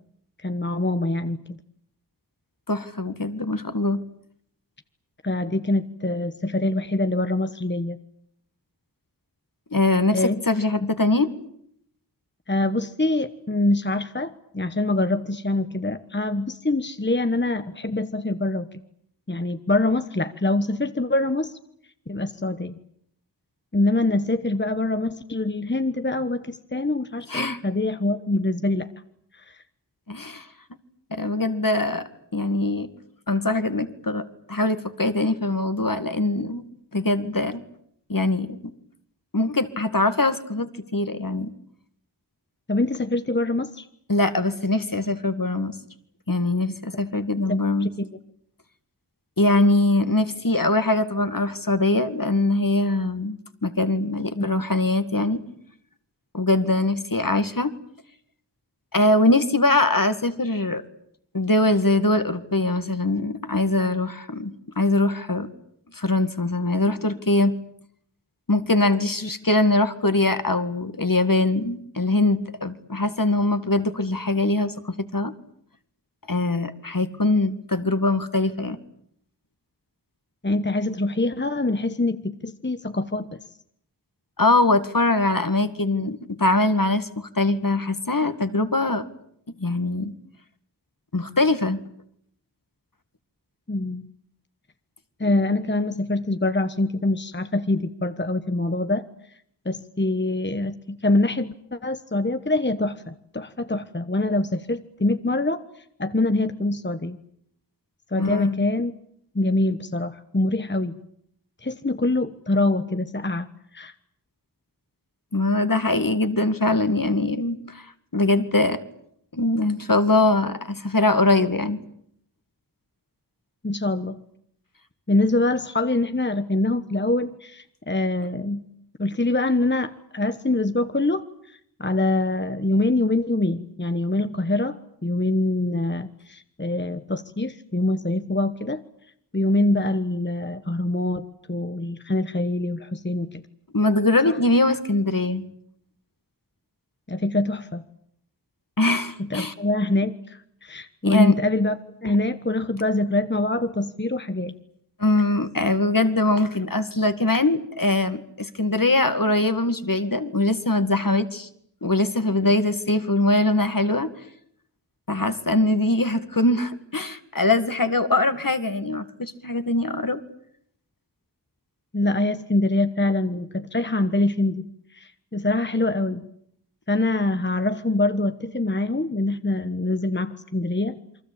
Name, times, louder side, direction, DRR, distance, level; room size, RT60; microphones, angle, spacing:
voice 1, 0.4-1.6 5.2-8.0 10.1-10.4 10.8-10.9 12.5-18.7 19.3-21.5 22.1-22.7 23.7-28.9 29.4-29.6 42.7-43.9 47.5-48.1 54.3-54.6 80.4-83.4 93.7-94.1 95.2-99.1 99.6-105.6 106.0-107.2 108.1-108.9 109.3-111.0 111.6-113.5 113.7-113.9 123.6-124.2 125.1-128.6 129.0-131.3 131.8-138.8 139.3-143.4 144.3-144.4 147.1-147.8 149.2-154.5 162.4-162.5 171.9-174.7 174.9-176.3 176.9-181.0, left 2 dB, 25° left, 10 dB, 1.2 m, -24 dB
voice 2, 2.7-4.0 9.7-10.2 10.5-11.3 27.3-27.6 30.1-30.5 31.1-32.9 33.3-36.6 36.9-37.6 38.1-38.6 39.3-40.7 40.9-41.5 44.1-45.8 46.3-47.9 49.4-55.4 56.3-57.7 58.9-60.8 61.3-65.5 65.9-67.6 68.5-75.3 76.3-78.8 84.4-89.0 89.6-90.1 91.1-91.8 108.1-108.6 115.3-117.9 118.1-118.8 119.3-121.8 143.7-145.5 148.8-149.5 151.0-151.3 155.0-161.5 161.8-164.1 165.1-170.2, left 2 dB, 50° left, 10 dB, 2.2 m, -22 dB
28.5 x 23.5 x 8.7 m, 0.70 s
wide cardioid pair, 50°, 42 cm